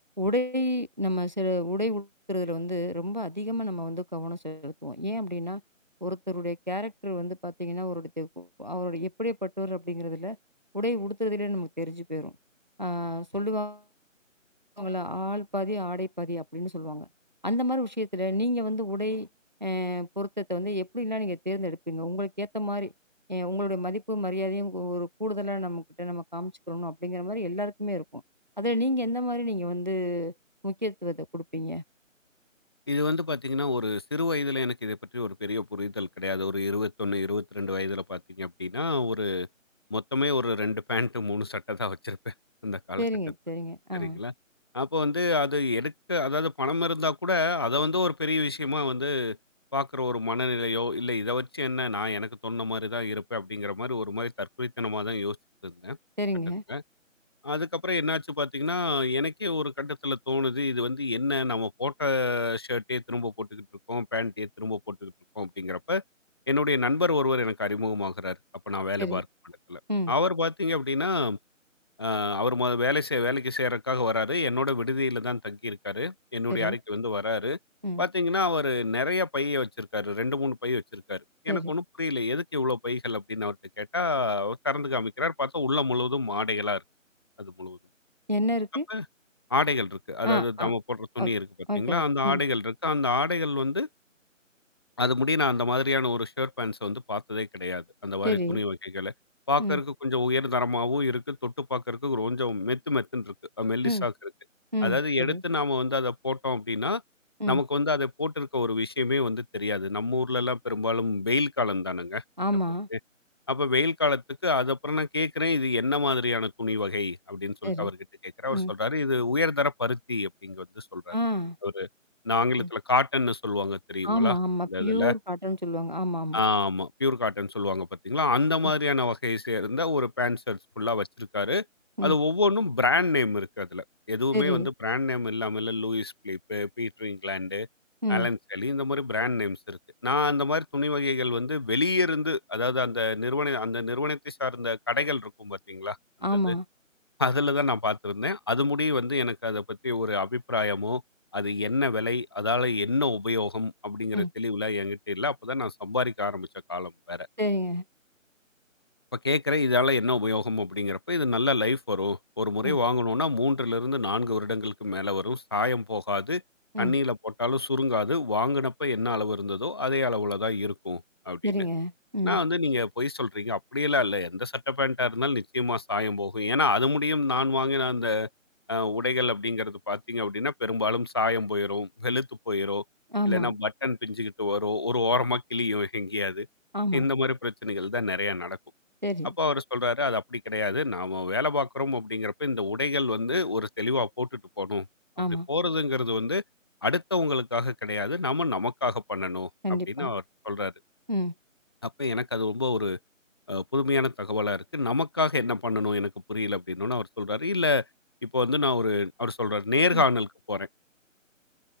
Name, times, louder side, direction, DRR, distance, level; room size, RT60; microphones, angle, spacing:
voice 1, 0.2-5.6 6.0-10.4 10.7-12.3 12.8-13.8 14.8-17.1 17.4-19.3 19.6-22.9 23.3-28.2 28.6-30.3 30.6-31.8 43.0-44.2 56.2-56.6 69.0-69.2 69.9-70.1 76.5-76.8 77.8-78.0 81.5-81.7 88.3-88.9 90.2-90.7 91.2-91.3 91.7-92.4 98.2-98.6 99.6-99.8 103.8-104.1 104.7-105.4 107.4-107.6 112.4-112.9 117.6-117.9 118.5-118.7 121.1-121.6 122.6-122.7 124.0-126.4 128.6-128.7 132.0-132.2 134.3-134.7 138.0-138.3 146.2-146.6 154.1-154.3 157.4-157.8 162.6-162.8 166.7-167.0 171.4-172.4 183.1-183.6 186.7-187.1 189.0-189.3 195.2-195.5 199.6-200.1 201.1-201.3 209.9-210.0, left 1 dB, 35° right, 0.4 m, -29 dB
voice 2, 32.9-39.5 39.9-42.3 42.6-43.0 43.9-44.3 44.7-49.4 49.7-55.4 55.6-56.0 56.7-56.8 57.4-66.0 66.5-68.4 68.7-69.2 69.7-69.8 70.1-71.4 72.0-77.6 78.0-86.8 87.4-87.8 88.9-89.0 89.5-91.5 91.7-93.9 95.0-99.1 99.5-104.3 104.8-107.0 107.5-112.2 112.9-113.0 113.5-118.0 118.2-121.1 121.6-121.9 122.2-124.4 124.7-125.1 126.3-131.6 132.0-137.7 138.1-146.0 146.2-146.6 147.2-151.0 151.3-157.3 159.1-166.4 166.8-171.7 172.2-178.3 178.7-182.8 183.3-186.5 186.9-188.6 189.4-194.9 195.5-196.4 196.8-200.7 201.8-203.0 203.5-207.8 208.2-210.7, left 3 dB, 20° left, 1.1 m, -27 dB
open air
figure-of-eight pair, 170°, 40 cm